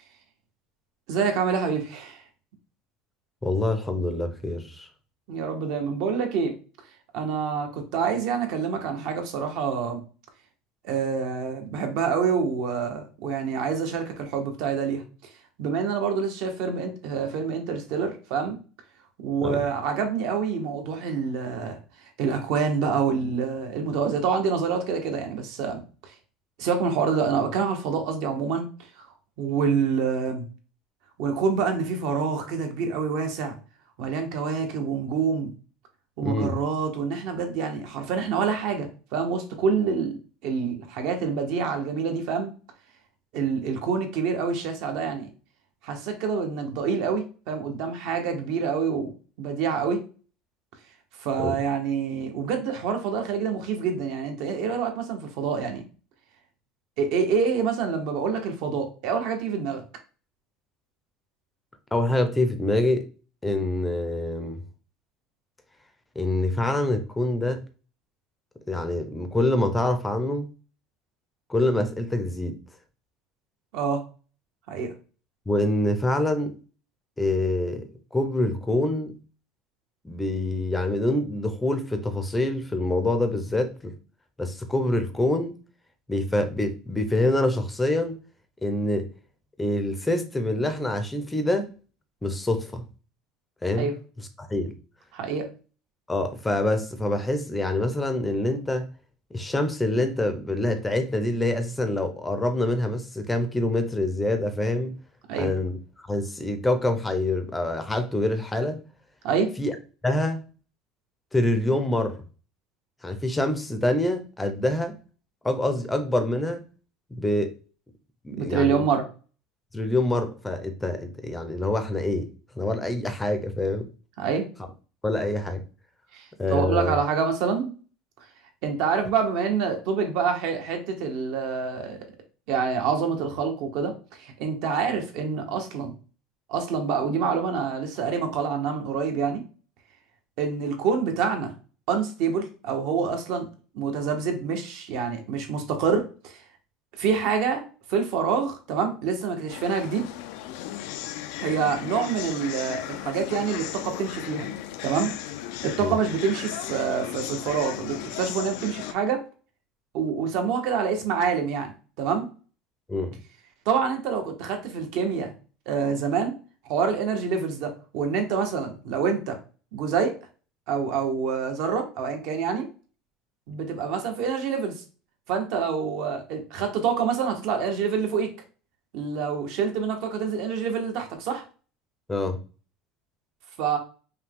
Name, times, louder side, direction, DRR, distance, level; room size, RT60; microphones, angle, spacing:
voice 1, 1.1-2.2 5.3-6.5 7.1-10.0 10.8-15.0 15.6-18.6 19.2-21.8 22.2-25.8 26.6-28.7 29.0-29.1 29.4-30.5 31.2-33.6 34.0-35.5 36.2-40.2 40.4-42.6 43.3-45.3 45.8-49.1 49.4-50.0 51.2-55.8 57.0-59.8 73.7-74.1 74.7-74.9 93.8-93.9 95.1-95.5 105.3-105.5 109.2-109.5 118.3-119.0 124.2-124.5 126.1-127.7 128.6-132.0 132.5-135.9 136.5-139.4 140.4-141.5 141.9-143.5 143.7-146.4 147.0-150.1 151.4-154.5 154.8-155.1 155.6-159.2 159.9-161.7 162.0-162.3 163.6-165.3 165.7-166.4 166.6-169.4 169.7-170.2 170.7-172.6 173.5-174.8 175.3-178.3 178.9-181.4 183.6-183.8, right 6 dB, 60° right, 4 dB, 1.1 m, -26 dB
voice 2, 3.4-4.9 19.4-19.6 36.2-36.6 51.4-51.5 61.9-63.1 63.4-64.6 66.2-67.6 68.7-70.5 71.5-72.6 75.5-76.6 77.2-79.1 80.0-83.9 84.4-85.6 86.1-88.2 88.6-89.1 89.6-91.7 92.2-92.9 93.6-93.9 94.4-94.8 96.1-98.9 99.3-105.0 105.4-108.8 109.6-109.7 110.0-110.4 111.3-112.2 113.0-115.0 115.4-116.6 117.1-117.6 118.2-118.8 119.7-122.3 122.6-123.9 125.0-125.6 126.4-127.0 155.8-156.0 162.9-163.1 182.1-182.4, left 1 dB, 10° left, 7 dB, 0.6 m, -26 dB
sound 1, 149.5-158.9, left 12 dB, 70° left, 0.4 m, -36 dB
5.6 x 2.3 x 3.7 m, 0.35 s
cardioid pair, 170°, 0 cm